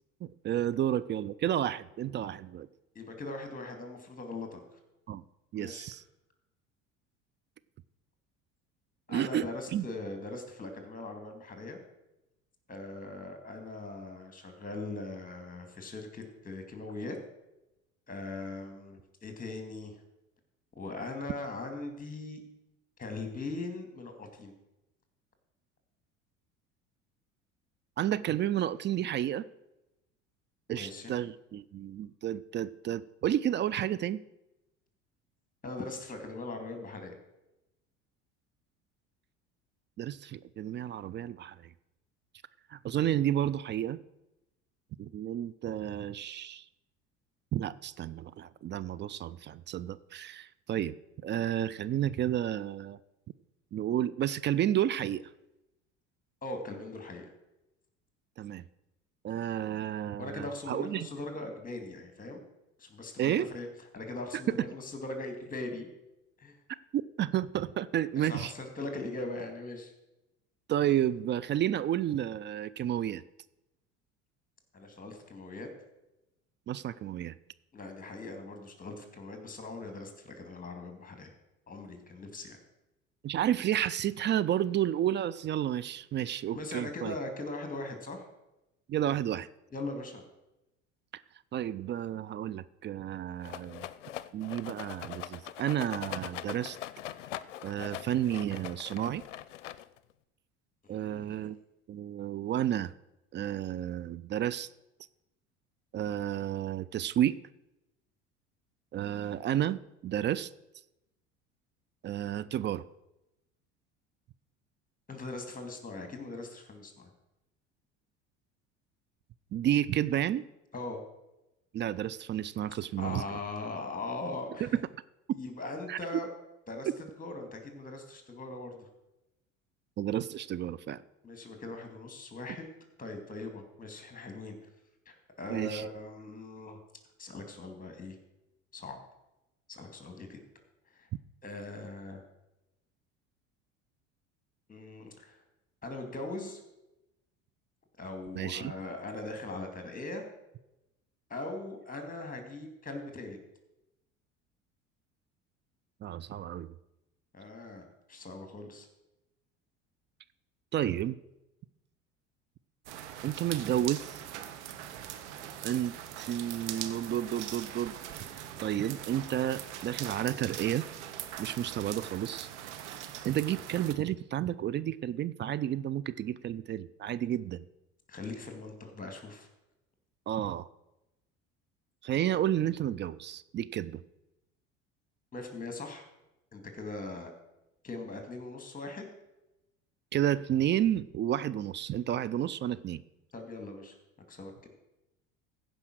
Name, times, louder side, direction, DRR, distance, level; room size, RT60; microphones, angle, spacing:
voice 1, 0.2-2.7 5.1-5.2 5.5-6.0 9.1-9.5 9.7-9.9 28.0-29.5 30.7-34.2 40.0-41.7 42.7-44.0 45.0-46.6 47.5-51.0 51.2-53.0 53.7-55.3 58.4-58.6 59.2-61.1 63.2-63.5 64.5-64.6 66.9-68.5 70.7-73.2 76.7-77.3 83.2-87.2 88.9-89.5 91.1-91.2 91.5-93.9 94.3-96.8 97.6-99.2 100.9-101.6 101.9-102.9 103.3-104.7 105.9-107.4 108.9-110.5 112.0-112.8 119.5-120.4 121.7-123.4 124.6-124.8 125.3-125.4 125.9-126.0 130.0-131.0 135.5-135.8 148.3-148.7 156.0-156.7 160.7-161.2 163.2-164.2 165.6-168.0 168.3-170.9 171.4-172.5 173.2-177.6 180.3-180.7 182.0-184.0 190.1-193.0, right 11 dB, 30° right, 16 dB, 0.4 m, -31 dB
voice 2, 2.9-4.6 5.5-5.9 9.1-11.8 12.7-17.2 18.1-20.0 20.8-22.4 23.0-24.5 30.7-31.1 35.6-37.1 56.4-57.3 60.2-62.4 62.8-63.7 63.9-65.9 66.4-66.6 68.2-69.9 74.7-75.7 77.7-81.3 81.7-82.6 86.3-88.3 89.7-90.2 100.8-101.4 115.1-117.1 120.7-121.0 123.0-124.7 125.4-126.3 126.7-126.9 127.2-128.9 131.2-132.7 133.0-134.6 135.1-136.8 137.2-138.2 138.7-139.0 139.7-140.4 140.9-141.1 141.4-142.2 144.7-145.4 145.8-146.6 148.0-150.2 151.3-153.4 157.3-158.9 178.1-179.5 185.3-186.1 186.5-187.3 187.8-189.1 193.3-193.9 194.3-194.7, left 2 dB, 25° left, 6 dB, 2.4 m, -40 dB
Rattle, 93.4-100.1, left 12 dB, 80° left, 0.6 m, -42 dB
sound 1, 162.9-173.9, right 11 dB, 75° right, 1.1 m, -42 dB
15.5 x 5.4 x 6.2 m, 0.93 s
hypercardioid pair, 70°, 36 cm